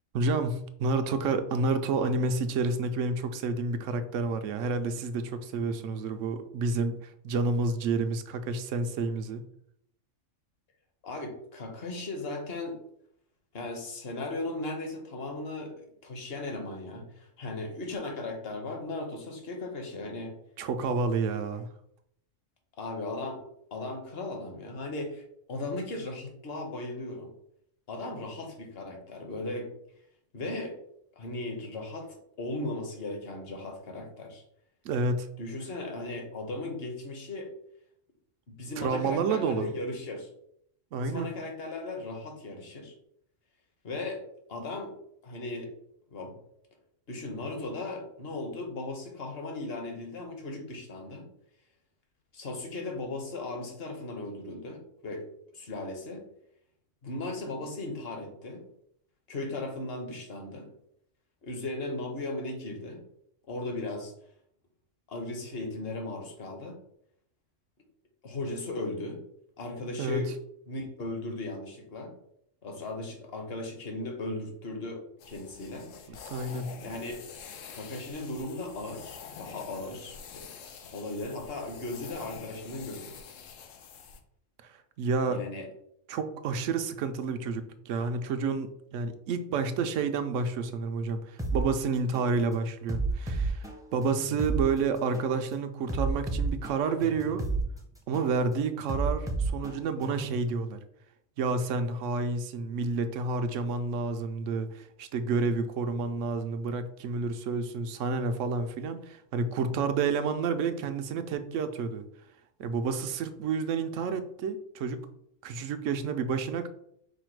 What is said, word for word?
Hocam Naruto, ka- Naruto animesi içerisindeki benim çok sevdiğim bir karakter var ya. Herhalde siz de çok seviyorsunuzdur bu bizim canımız ciğerimiz Kakashi Sensei'mizi. Abi Kakashi zaten yani senaryonun neredeyse tamamını taşıyan eleman ya. Hani üç ana karakter var. Naruto, Sasuke, Kakashi. Hani Çok havalı ya. abi adam adam kral adam ya. Hani adamdaki rahatlığa bayılıyorum. Adam rahat bir karakter böyle ve hani rahat olmaması gereken bir rahat karakter. Evet. Düşünsene hani adamın geçmişi bizim ana Travmalarla karakterlerle dolu. yarışır. Bizim ana Aynen. karakterlerle rahat yarışır. Ve adam hani ya düşün Naruto'da ne oldu? Babası kahraman ilan edildi ama çocuk dışlandı. Sasuke'de babası abisi tarafından öldürüldü ve sülalesi. Bunlar ise babası intihar etti. Köy tarafından dışlandı. Üzerine Nabuya mı ne girdi? Orada biraz agresif eğitimlere maruz kaldı. Hocası öldü. Evet. Arkadaşını öldürdü yanlışlıkla. Arkadaşı, arkadaşı kendini öldürttürdü kendisiyle. Aynen. Yani Kakashi'nin durumu da ağır. Daha ağır olabilir. Hatta gözü de arkadaşını görür. Ya Yani çok aşırı sıkıntılı bir çocukluk ya. Hani çocuğun yani ilk başta şeyden başlıyor sanırım hocam. Babasının intiharıyla başlıyor. Babası böyle arkadaşlarını kurtarmak için bir karar veriyor. Ama verdiği karar sonucunda buna şey diyorlar. Ya sen hainsin, milleti harcaman lazımdı, işte görevi koruman lazımdı, bırak kim ölürse ölsün, sana ne falan filan. Hani kurtardığı elemanlar bile kendisine tepki atıyordu. E babası sırf bu yüzden intihar etti. Çocuk küçücük yaşında bir başına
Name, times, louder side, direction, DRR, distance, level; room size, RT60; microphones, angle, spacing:
voice 1, 0.1-9.4 20.6-21.7 34.8-35.3 38.8-39.7 40.9-41.3 70.0-70.3 76.1-76.7 85.0-85.4 86.1-97.4 98.1-100.8 101.4-112.0 112.6-115.1 115.4-116.7, right 4 dB, 80° right, 9 dB, 0.9 m, -30 dB
voice 2, 11.0-12.8 13.5-20.3 22.8-23.4 23.7-27.3 27.9-29.7 30.3-30.8 31.2-34.4 35.4-37.5 38.5-40.3 41.0-42.9 43.8-45.7 46.1-46.4 47.1-51.3 52.3-55.3 55.5-56.3 57.0-58.6 59.3-60.7 61.4-63.0 63.5-64.1 65.1-66.8 68.2-69.2 69.6-70.4 70.7-72.1 72.6-76.1 76.8-77.2 77.7-80.5 80.9-83.1 85.3-85.7, left 2 dB, 55° left, 3 dB, 1.2 m, -37 dB
sound 1, 75.2-84.2, left 6 dB, 90° left, 1.0 m, -46 dB
sound 2, 91.4-91.6 92.1-92.3 92.9-94.6 95.1-95.3 95.9-97.6 98.1-98.3 98.9-100.4, right 3 dB, 5° right, 0.5 m, -31 dB
5.0 x 2.3 x 4.5 m, 0.71 s
omnidirectional pair, 1.3 m